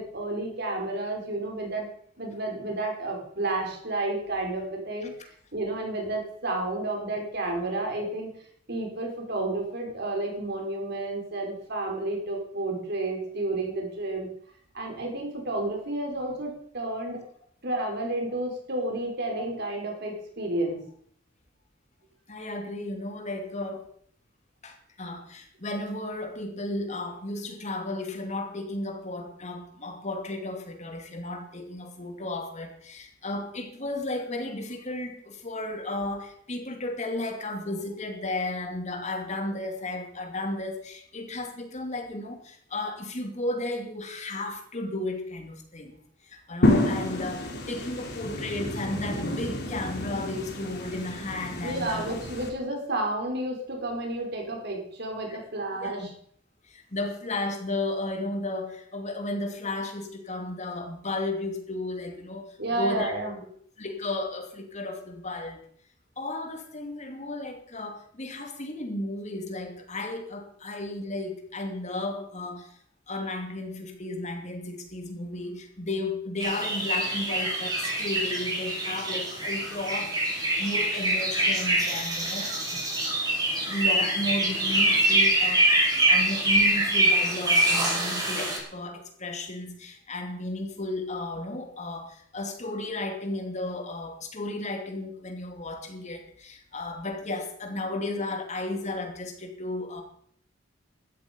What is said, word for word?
early cameras, you know, with that with with, with that uh, flashlight kind of a thing, you know, and with that sound of that camera, I think people photographed uh, like monuments and family took portraits during the trip. And I think photography has also turned travel into storytelling kind of experience. I agree, you know, like uh, uh, whenever people uh, used to travel, if you're not taking a, port, uh, a portrait of it, or if you're not taking a photo of it, uh, it was like very difficult for uh, people to tell like I've visited there and uh, I've done this, I've, I've done this. It has become like, you know, uh, if you go there you have to do it kind of thing, you know. And uh, taking the portraits and that big camera we used to hold in a hand, and Yeah, uh, which which is the sound used to come when you take a picture with a yeah, flash. the flash, the uh, you know, the uh, wh- when the flash used to come, the bulb used to, like, you know, Yeah, go yeah, that yeah. flicker, uh, flicker of the bulb. All these things, you know, like uh, we have seen in movies. Like i uh, i like I love uh, a nineteen fifties nineteen sixties movie. They they are in black and white, but still they have like a lot more emotions, and you know, lot more meaningful, uh, um, meaningful dialogues and meaningful uh, expressions, and meaningful uh, no uh, uh, story writing in the uh, story writing when you're watching it. Uh, but yes, uh, nowadays our eyes are adjusted to uh,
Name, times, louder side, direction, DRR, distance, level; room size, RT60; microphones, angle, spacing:
voice 1, 0.0-1.9 2.2-8.3 8.7-14.3 14.7-17.2 17.6-20.8 51.6-56.1 62.6-63.3, right 2 dB, 60° right, 1 dB, 5.1 m, -31 dB
voice 2, 22.3-23.8 24.6-46.0 46.3-52.1 55.3-55.4 55.8-56.1 56.7-63.1 63.8-65.6 66.2-72.8 73.1-82.8 83.7-100.0, left 2 dB, 35° left, 5 dB, 2.6 m, -34 dB
sound 1, 46.6-52.5, left 1 dB, 60° left, 3.9 m, -29 dB
sound 2, 76.4-88.6, right 1 dB, 20° right, 6.3 m, -25 dB
17.0 x 13.0 x 5.4 m, 0.63 s
head